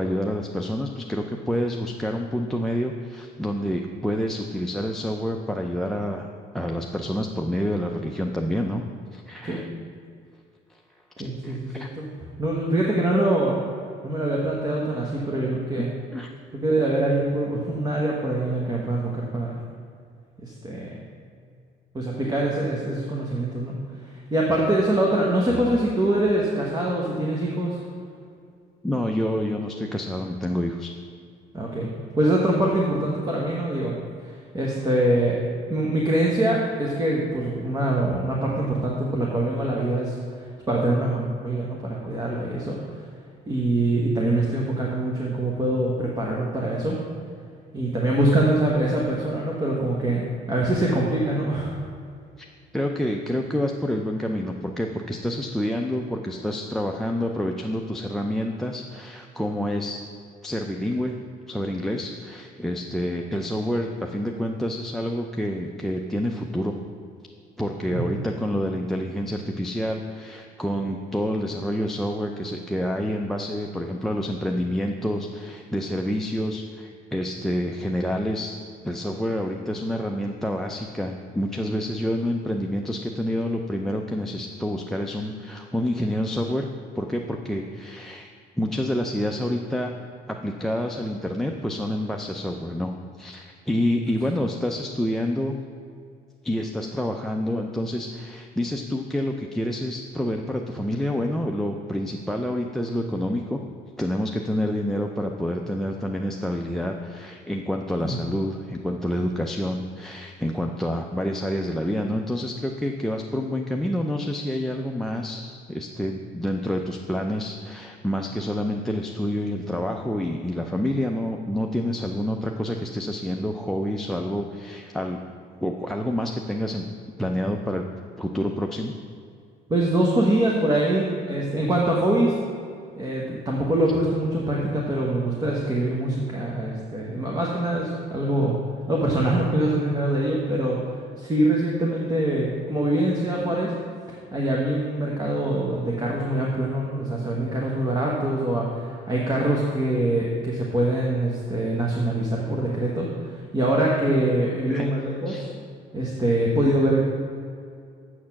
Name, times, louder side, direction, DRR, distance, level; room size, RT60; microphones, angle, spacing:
voice 1, 0.0-6.3 6.5-8.8 9.1-9.7 11.4-11.9 16.1-16.3 28.8-30.9 52.4-52.5 52.7-60.0 60.4-61.1 61.5-66.8 67.6-78.6 78.8-86.7 87.0-88.3 88.6-89.9 90.3-95.5 96.4-103.6 104.0-125.2 125.6-126.9 127.2-127.8 128.2-128.9 154.7-154.9 155.3-155.6, equal, ahead, 3 dB, 0.5 m, -28 dB
voice 2, 11.2-12.1 12.4-13.6 14.0-15.9 16.5-19.6 20.4-20.9 21.9-27.8 31.5-33.9 34.2-35.4 35.7-43.0 43.5-47.0 47.7-51.7 67.9-68.0 108.0-108.2 129.7-132.4 133.0-138.6 138.9-140.8 141.2-143.7 144.3-155.4 155.9-157.0, right 1 dB, 25° right, -3 dB, 1.2 m, -24 dB
7.4 x 6.6 x 5.9 m, 2.3 s
cardioid pair, 110°, 17 cm